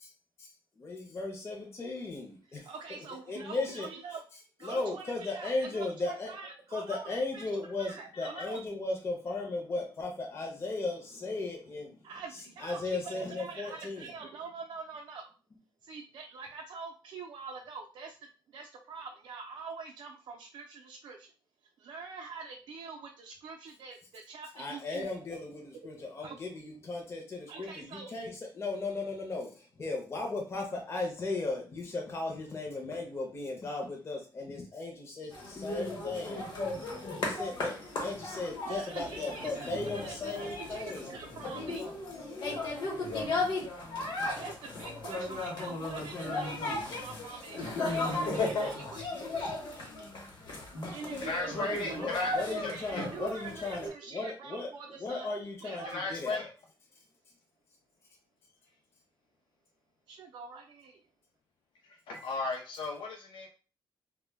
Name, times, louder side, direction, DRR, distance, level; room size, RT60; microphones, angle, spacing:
voice 1, 0.4-2.7 3.3-3.9 4.6-6.3 6.7-14.1 24.5-36.7 37.2-37.7 38.0-41.1 42.8-42.9 44.2-44.4 52.0-54.7 55.0-56.4 56.9-57.0, left 3 dB, 30° left, 1 dB, 0.5 m, -36 dB
voice 2, 2.5-4.2 4.6-8.6 12.0-15.3 15.8-18.2 18.5-21.3 21.6-25.1 26.2-26.4 27.5-28.3 38.6-41.9 44.4-49.1 50.9-55.3 55.6-56.1 60.1-61.0, right 5 dB, 65° right, 2 dB, 0.4 m, -44 dB
sound 1, 35.3-53.9, left 2 dB, 65° left, 0.9 m, -36 dB
voice 3, 51.2-52.3 52.6-53.0 55.9-56.5 61.8-63.5, left 3 dB, 85° left, 1 dB, 0.4 m, -36 dB
2.1 x 2.1 x 3.3 m, 0.36 s
cardioid pair, 130°, 8 cm